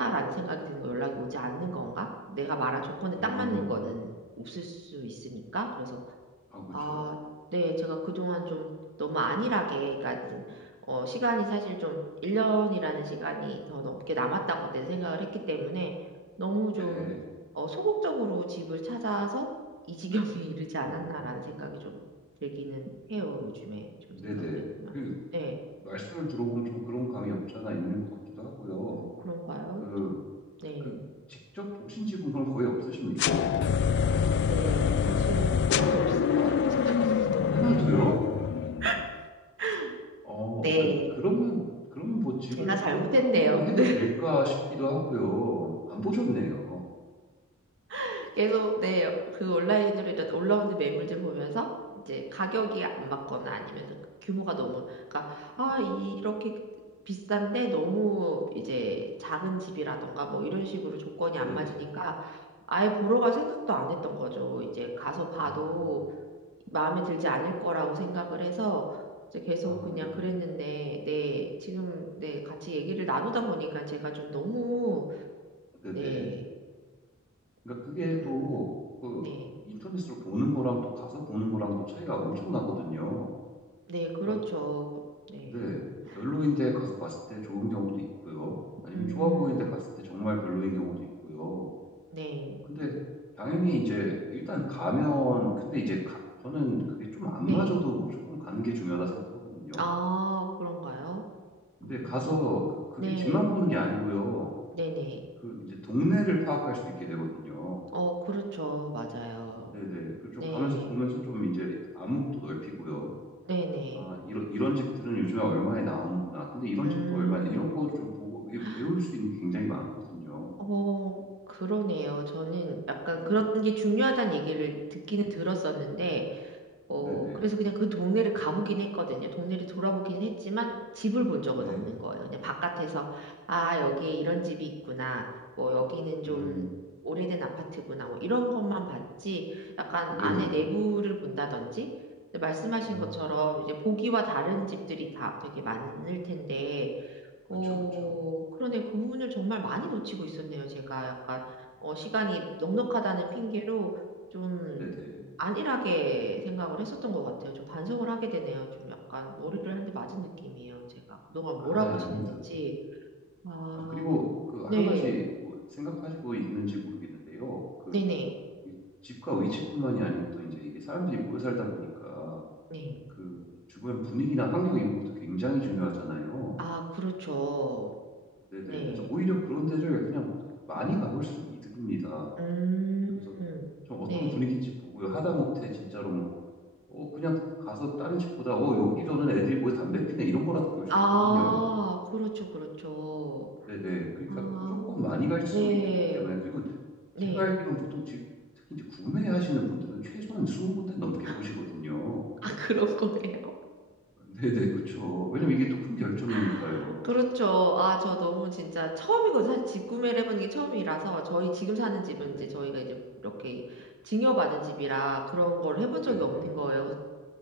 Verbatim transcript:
라는 생각이 드는 거예요. 연락이 오지 않는 건가? 내가 말한 조건에 딱 맞는 거는 없을 수 있으니까. 그래서 아, 그렇죠. 아, 네, 제가 그동안 좀 너무 안일하게, 그러니까 어, 시간이 사실 좀 일 년이라는 시간이 더 넘게 남았다고 내 생각을 했기 때문에 너무 좀 네. 어, 소극적으로 집을 찾아서 이 지경에 이르지 않았나라는 생각이 좀 들기는 해요, 요즘에. 좀 네네. 생각해보면. 그 네. 말씀을 들어보면 좀 그런 감이 없지 않아 있는 것 같기도 하고요. 그런가요? 그, 네. 그 직접 오신 집은 그럼 거의 없으십니까? 하나도요? 어, 네. 그러면, 그러면 뭐 집을 제가 잘못했네요. 해도 될까 싶기도 하고요. 안 보셨네요. 계속 네, 그 온라인으로 올라오는 매물들 보면서 이제 가격이 안 맞거나 아니면 규모가 너무, 그러니까 아 이렇게 비싼데 너무 이제 작은 집이라던가 뭐 이런 식으로 조건이 안 네네. 맞으니까 아예 보러 갈 생각도 안 했던 거죠. 이제 가서 봐도 마음에 들지 않을 거라고 생각을 해서 이제 계속 아, 그냥 네네. 그랬는데, 네, 지금 네, 같이 얘기를 나누다 보니까 제가 좀 너무 네네. 네, 그러니까 그게 또 그 네, 인터넷으로 보는 거랑 또 가서 보는 거랑 또 차이가 엄청나거든요. 네, 그러니까 그렇죠. 네. 네, 별로인 데 가서 봤을 때 좋은 경우도 있고요. 아니면 좋아 보이는 데 음, 갔을 때 정말 별로인 경우도 있고요. 네, 근데 당연히 이제 일단 가면 근데 이제 가 저는 그게 좀 안 네. 맞아도 무조건 가는 게 중요하다 생각하거든요. 아, 그런가요? 근데 가서 그 그게 집만 네, 보는 게 아니고요. 네네. 그 이제 동네를 파악할 수 있게 되거든요. 어, 그렇죠. 맞아요. 네네. 그쪽 가면서 네, 보면서 좀 이제 안목도 넓히고요. 네네. 아 이런 이런 집들은 요즘에 얼마에 나오는구나. 근데 이런 집도 얼마냐 이런 거 음, 좀 보고 이게 배울 수 있는 게 굉장히 많거든요. 어, 그러네요. 저는 약간 그런 게 중요하다는 얘기를 듣기는 들었었는데, 어, 네네. 그래서 그냥 그 동네를 가보긴 했거든요. 동네를 돌아보긴 했지만 집을 본 적은 네. 없는 거예요. 그냥 바깥에서, 아, 여기에 이런 집이 있구나. 뭐, 여기는 좀 음. 오래된 아파트구나. 뭐, 이런 것만 봤지, 약간 안에 네네. 내부를 본다든지, 근데 말씀하신 음. 것처럼 이제 보기와 다른 집들이 다 되게 많을 텐데, 그쵸, 그쵸. 어, 그러네. 그 부분을 정말 많이 놓치고 있었네요. 제가 약간 어, 시간이 넉넉하다는 핑계로 좀 네네. 안일하게 생각을 했었던 것 같아요. 좀 반성을 하게 되네요. 좀 약간 머리를 한 대 맞은 느낌이에요. 제가 그동안 뭘 하고 아 아닙니다. 지냈는지. 아 아, 그리고 그 한 가지 네, 뭐 생각하시고 있는지 모르겠는데요. 그 네네, 이 집과 위치뿐만이 아니고 또 인제 이게 사람들이 모여 살다 보니까 네. 그 주변 분위기나 환경 이런 것도 굉장히 중요하잖아요. 아, 그렇죠. 네네. 그래서 네. 오히려 그런 데를 그냥 많이 가볼 수 이득입니다. 음, 그래서 좀 어떤 네. 분위기인지 보고요. 하다못해 진짜로 뭐 어 그냥 가서 다른 집보다 '어 여기서는 애들이 모여 담배 피네.' 이런 거라도 볼 수 있거든요. 아, 그렇죠, 그렇죠. 네네. 그러니까 무조건 많이 갈 아, 수 있기 때문에 네, 그리고 제가 네. 알기로는 보통 집 특히 이제 구매하시는 분들은 최소한 이십 군데 넘게 보시거든요. 아, 그런 거예요? 네네. 그쵸. 왜냐면 이게 또 큰 결정이니까요. 그렇죠. 아, 저 너무 진짜 처음이거든요. 사실 집 구매를 해 보는 게 처음이라서 저희 지금 사는 집은 이제 저희가 이제 이렇게 증여받은 집이라 그런 걸 해본 적이 없는 네네. 거예요.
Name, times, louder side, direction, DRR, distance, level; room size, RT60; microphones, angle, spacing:
voice 1, 0.0-4.1 4.4-6.0 6.7-7.2 7.5-8.7 9.0-15.9 16.4-17.1 17.5-19.5 19.9-22.0 22.4-23.9 24.2-24.9 25.3-25.5 28.9-30.2 30.6-31.0 34.5-36.6 36.9-37.3 38.8-39.0 39.6-39.9 40.6-41.2 42.6-44.0 47.9-51.7 52.1-54.0 54.2-56.5 57.1-62.4 62.7-66.0 66.7-69.0 69.5-75.2 75.9-76.5 78.1-78.4 79.2-79.5 83.9-84.8 85.3-85.6 88.9-89.6 92.1-92.6 97.5-97.7 99.8-101.2 101.8-102.2 103.0-103.4 104.7-105.3 107.9-109.7 110.4-110.9 113.4-114.1 116.8-117.6 118.6-118.9 120.6-121.2 121.5-126.6 126.9-135.2 135.6-136.7 137.0-141.9 142.3-147.2 147.5-151.6 151.8-153.9 154.3-154.9 155.4-160.8 161.3-162.7 163.4-164.3 164.7-165.1 167.9-168.3 172.7-173.0 176.6-177.9 178.6-179.1 182.4-183.7 184.1-184.4 190.9-193.5 194.3-195.0 195.5-196.3 197.1-197.4 201.2-201.4 202.4-203.5 206.3-206.7 207.0-216.9, right 2 dB, 60° right, 4 dB, 1.3 m, -30 dB
voice 2, 3.1-3.7 6.5-7.1 16.8-17.2 20.8-21.1 24.1-25.2 25.8-29.1 29.8-30.2 30.8-31.0 31.3-33.4 34.1-34.4 34.7-35.1 36.3-36.5 37.5-38.2 40.2-40.9 41.2-46.8 61.4-61.8 65.4-65.8 69.6-70.3 75.8-76.3 77.6-78.7 79.0-79.3 79.6-83.3 84.3-84.4 85.5-85.8 86.1-88.6 88.8-91.7 92.7-93.0 93.4-96.2 96.4-99.9 101.8-104.5 105.4-107.9 109.6-113.1 113.9-120.6 123.2-123.3 127.0-127.4 131.5-131.8 136.2-136.7 140.1-140.7 142.9-143.2 147.7-148.1 154.7-155.3 161.6-162.4 163.7-168.0 168.6-168.8 169.0-172.4 173.2-173.4 173.7-176.6 178.5-180.3 180.7-182.3 183.3-183.4 183.9-186.3 186.9-190.9 191.2-191.6 193.7-196.6 197.2-198.2 198.7-202.2 204.3-207.1 212.2-212.6 216.1-216.5, equal, 5° left, -6 dB, 2.0 m, -31 dB
sound 1, 33.2-39.1, left 7 dB, 55° left, 0.3 m, -26 dB
18.0 x 6.5 x 3.4 m, 1.4 s
head